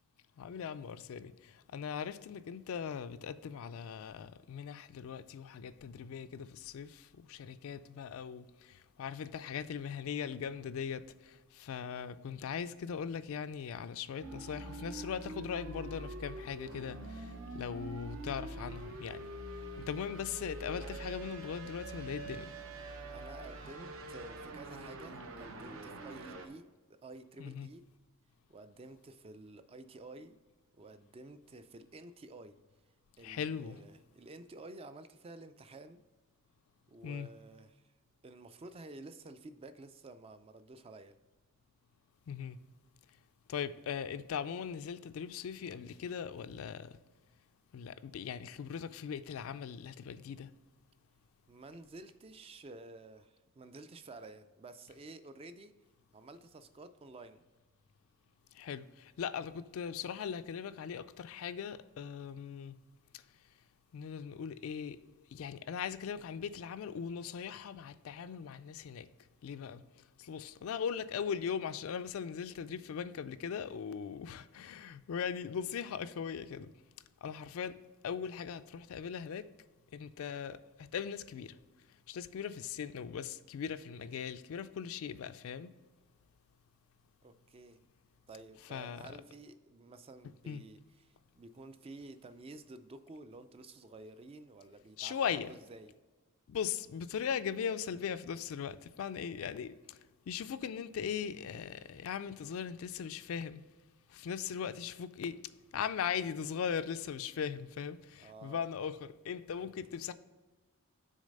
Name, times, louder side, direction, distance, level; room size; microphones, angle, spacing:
voice 1, 0.4-19.3 19.8-22.5 27.4-27.7 33.2-33.8 37.0-37.3 42.3-42.6 43.5-46.9 47.7-50.5 58.6-62.7 63.9-65.0 65.3-69.1 69.4-69.8 70.2-76.7 77.2-77.8 78.0-79.5 79.9-80.6 80.9-81.5 82.1-85.7 88.7-89.2 90.5-90.6 95.0-95.5 96.5-100.0 100.3-103.6 104.1-105.4 105.7-110.1, left 7 dB, 75° left, 0.3 m, -39 dB
sound 1, 14.2-26.5, right 2 dB, 65° right, 0.7 m, -45 dB
voice 2, 23.1-26.6 26.9-27.8 28.5-30.4 30.8-32.5 33.2-36.0 36.9-37.8 38.2-41.1 51.5-55.7 56.1-57.4 87.2-87.8 88.3-95.9 108.2-108.7 109.6-109.8, right 2 dB, 25° right, 0.3 m, -51 dB
6.4 x 4.0 x 5.2 m
head